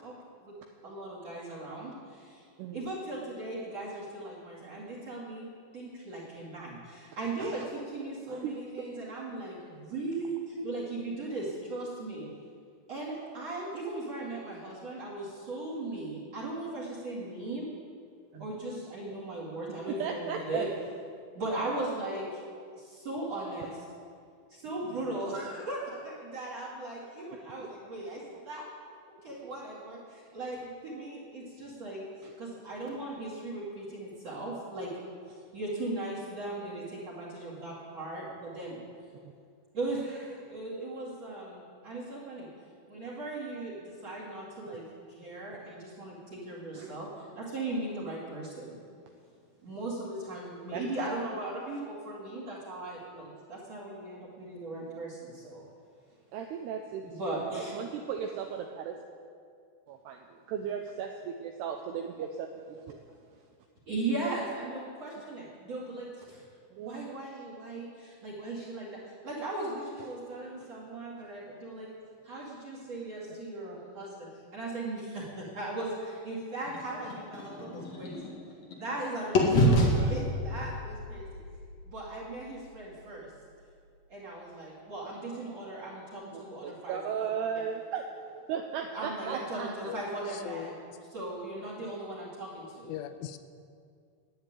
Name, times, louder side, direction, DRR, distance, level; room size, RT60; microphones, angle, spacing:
voice 1, 0.8-2.4 2.7-5.5 5.7-12.3 12.9-17.7 18.4-20.7 21.3-22.4 22.8-23.7 24.5-28.7 29.2-32.0 32.4-35.0 35.3-38.8 39.7-42.5 42.9-48.8 49.6-55.6 57.0-57.7 63.9-66.4 66.8-71.9 72.2-78.3 78.7-81.3 81.8-83.3 84.1-87.6 88.9-90.8 91.1-93.0, right 2 dB, 40° right, -5 dB, 3.2 m, -38 dB
voice 2, 8.3-8.9 10.6-10.7 18.3-18.6 19.9-20.7 21.5-21.7 27.6-27.7 32.2-32.3 46.7-46.9 50.7-50.8 56.3-57.2 57.6-59.0 59.9-63.0 66.7-67.1 70.0-70.1 70.6-70.7 73.3-73.4 73.7-73.9 86.3-89.9, right 7 dB, 85° right, 4 dB, 2.3 m, -37 dB
sound 1, 76.6-79.0 79.3-83.3, equal, 55° left, 1.9 m, -29 dB
voice 3, 90.3-90.8 92.9-93.4, left 11 dB, 90° left, 10 dB, 3.2 m, -39 dB
12.0 x 10.0 x 9.1 m, 2.2 s
omnidirectional pair, 5.6 m